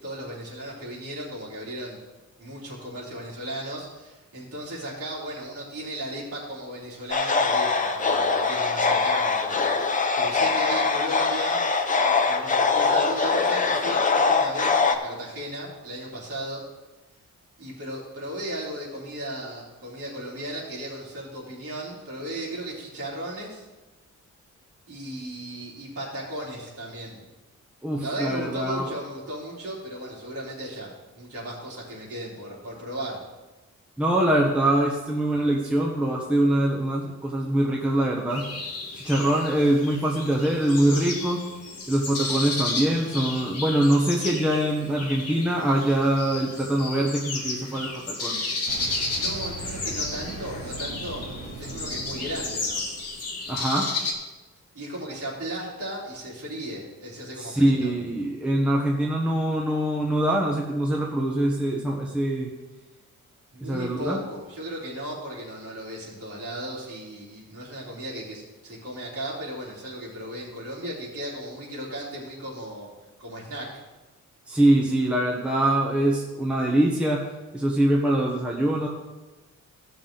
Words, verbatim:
todos los venezolanos que vinieron como que abrieron muchos comercios venezolanos. Entonces acá, bueno, uno tiene la arepa como venezolano, pero sí que hay en Colombia, en Cartagena el año pasado, y pero, probé algo de comida, comida colombiana, quería conocer tu opinión. Probé, creo que chicharrones y, y patacones también. Uf, la verdad me gustó mucho, me gustó mucho, pero bueno, seguramente haya muchas más cosas que me queden por, por probar. No, la verdad es muy buena elección, probaste una, unas cosas muy ricas, la verdad. Chicharrón es muy fácil de hacer, es muy rico, y los patacones también son... Bueno, no sé si allá en Argentina haya el plátano verde que se utiliza para el patacón. No, creo que no tanto, no tanto, es uno que es muy grande, ¿no? Ajá. Y es como que se aplasta y se fríe, se hace como sí, frito. En Argentina no, no, no da, no se, no se reproduce ese... ese ¿Esa verdura? Yo creo que no, porque no, no lo ves en todos lados y, y no es una comida que, que se come acá, pero bueno, es algo que probé en Colombia que queda como muy crocante, muy como, como snack. Sí, sí, la verdad es una delicia, eso sirve para los desayunos.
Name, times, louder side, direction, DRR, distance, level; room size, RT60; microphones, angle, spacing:
voice 1, 0.0-2.0 2.4-11.6 12.3-16.6 17.6-23.6 24.9-27.2 28.0-33.2 49.2-51.2 51.6-52.8 54.7-57.9 63.5-72.9 73.2-73.7, right 1 dB, 45° right, -5 dB, 3.4 m, -36 dB
sound 1, 7.1-15.0, left 4 dB, 25° left, 0.7 m, -23 dB
voice 2, 27.8-28.9 34.0-38.5 38.9-41.4 41.9-48.4 53.5-53.9 57.4-62.5 63.6-64.2 74.5-77.3 77.5-78.9, right 1 dB, 5° right, -2 dB, 0.9 m, -23 dB
sound 2, 38.3-54.1, left 3 dB, 50° left, 1.7 m, -33 dB
Boom, 48.7-53.5, right 2 dB, 70° right, 2.3 m, -39 dB
16.0 x 5.9 x 3.9 m, 1.2 s
wide cardioid pair, 175°, 31 cm